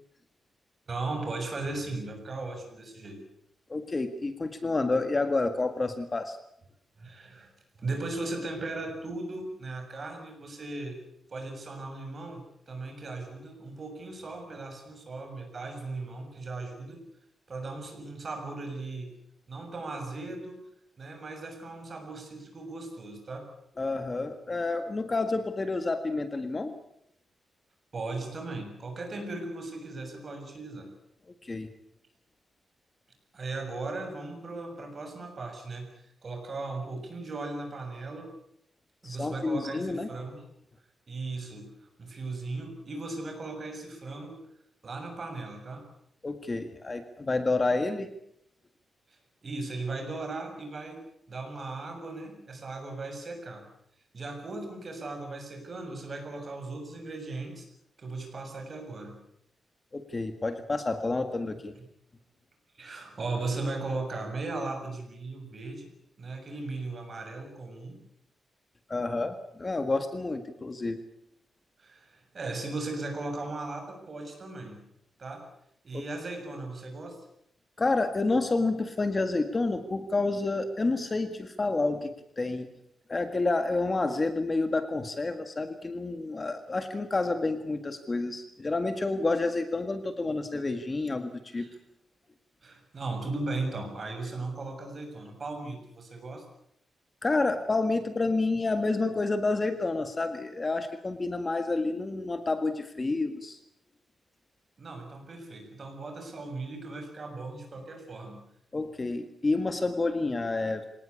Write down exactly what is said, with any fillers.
Não, pode fazer sim, vai ficar ótimo desse jeito. Ok, e continuando, e agora, qual é o próximo passo? Depois que você tempera tudo, né, a carne, você pode adicionar um limão também que ajuda, um pouquinho só, um pedacinho só, metade de um limão que já ajuda, para dar um, um sabor ali não tão azedo, né, mas vai ficar um sabor cítrico gostoso, tá? Aham. É, no caso, eu poderia usar pimenta-limão? Pode também. Qualquer tempero que você quiser, você pode utilizar. Ok. Aí agora vamos para a próxima parte, né? Colocar um pouquinho de óleo na panela. Você Só um vai colocar fiozinho, esse né? frango, isso, um fiozinho, e você vai colocar esse frango lá na panela, tá? Ok. Aí vai dourar ele? Isso, ele vai dourar e vai dar uma água, né? Essa água vai secar. De acordo com que essa água vai secando, você vai colocar os outros ingredientes que eu vou te passar aqui agora. Ok, pode passar, tô anotando aqui. Ó, você vai colocar meia lata de milho verde, né? Aquele milho amarelo comum. Aham. Ah, eu gosto muito, inclusive. É, se você quiser colocar uma lata, pode também, tá? E Ok. azeitona, você gosta? Cara, eu não sou muito fã de azeitona por causa, eu não sei te falar o que que tem. É aquele, é um azedo meio da conserva, sabe? Que não, ah, acho que não casa bem com muitas coisas. Geralmente eu gosto de azeitona quando tô tomando uma cervejinha, algo do tipo. Não, tudo bem então. Aí você não coloca azeitona. Palmito, você gosta? Cara, palmito pra mim é a mesma coisa da azeitona, sabe? Eu acho que combina mais ali num- numa tábua de frios. Não, então perfeito. Então bota só o milho que vai ficar bom de qualquer forma. Ok. E uma cebolinha, é.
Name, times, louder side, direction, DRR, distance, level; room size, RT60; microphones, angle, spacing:
voice 1, 0.9-3.2 7.0-7.5 7.8-11.0 11.3-17.0 17.5-19.1 19.5-20.6 21.0-23.5 27.9-30.9 33.3-38.3 39.0-40.4 41.1-41.7 42.0-44.4 44.8-45.8 49.4-51.0 51.3-53.6 54.1-57.6 58.0-59.1 62.8-65.9 66.2-68.0 71.8-74.8 75.2-75.4 75.8-77.2 91.5-91.7 92.6-96.4 104.8-108.4, right 3 dB, 35° right, 4 dB, 6.9 m, -37 dB
voice 2, 3.7-6.4 23.8-26.7 31.4-31.7 39.0-40.1 46.2-48.1 59.9-61.7 68.9-71.0 75.9-76.0 77.8-82.1 82.4-82.7 83.1-91.6 97.2-103.6 108.7-110.8, left 3 dB, 25° left, 8 dB, 1.7 m, -29 dB
25.0 x 19.0 x 8.5 m, 0.74 s
wide cardioid pair, 155°, 0 cm